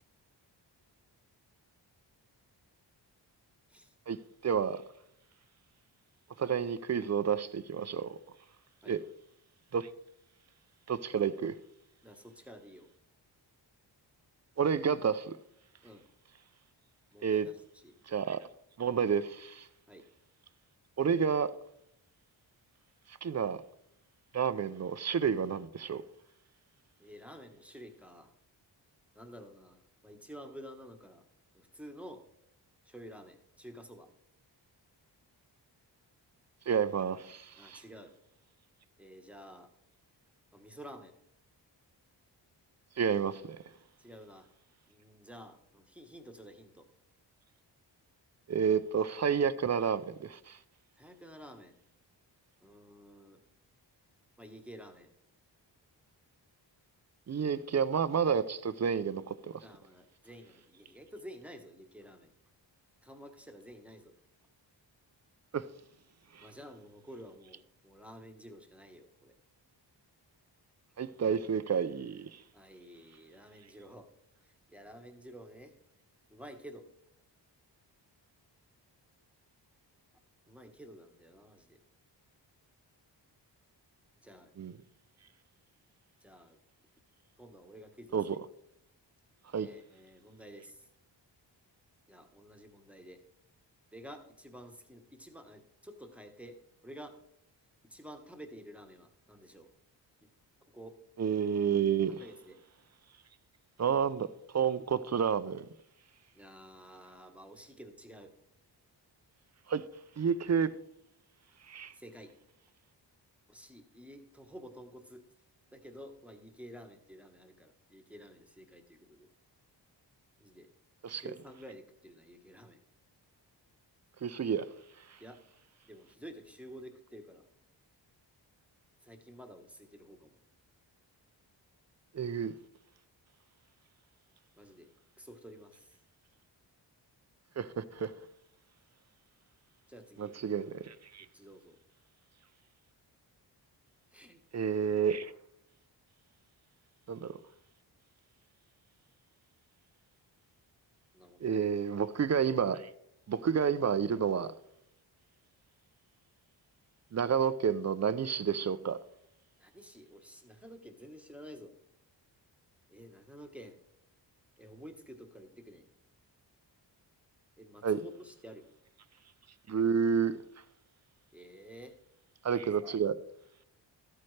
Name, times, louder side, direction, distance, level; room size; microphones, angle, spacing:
voice 1, 4.4-4.8 6.4-8.2 8.9-9.0 9.7-9.9 10.9-11.5 14.6-15.4 17.2-17.5 18.1-18.5 18.8-19.7 21.0-21.5 23.1-23.6 24.3-26.0 36.7-37.8 43.0-43.6 48.5-50.6 57.3-59.5 65.5-65.7 66.4-66.5 71.0-72.4 84.6-84.7 88.1-88.4 89.5-89.7 101.2-102.2 103.8-105.6 109.7-109.8 110.2-110.7 111.7-111.9 121.0-121.2 124.2-124.6 132.1-132.5 137.6-138.1 140.2-141.3 144.5-145.3 147.1-147.4 151.4-152.9 153.3-154.5 157.1-159.0 167.8-168.0 169.7-170.4 172.4-173.1, right 7 dB, 40° right, 0.5 m, -30 dB
voice 2, 12.0-12.9 15.8-16.1 17.1-17.9 19.9-20.1 27.0-28.3 29.1-31.2 31.5-32.2 32.8-34.1 37.6-38.1 39.0-39.7 40.5-41.1 44.0-44.5 44.9-46.9 51.0-51.7 52.6-53.4 54.4-55.1 59.6-62.3 63.0-64.1 66.4-69.4 72.5-74.1 74.4-75.8 76.3-76.9 80.5-81.8 84.2-84.5 86.2-86.6 87.4-88.4 89.6-90.9 92.1-93.2 93.9-96.6 96.8-97.1 97.8-99.7 100.7-101.0 102.1-102.6 106.3-108.3 111.9-112.3 113.5-115.2 115.7-119.3 120.4-120.7 121.1-122.8 125.2-125.4 125.9-127.5 129.0-130.4 134.6-134.9 135.2-136.0 139.9-140.4 141.3-141.8 144.1-144.4 151.1-151.7 159.6-161.7 162.9-163.8 164.6-165.8 167.6-168.6 171.3-172.0 172.5-173.0, equal, 5° right, 1.2 m, -51 dB
13.5 x 8.6 x 3.3 m
wide cardioid pair, 110°, 44 cm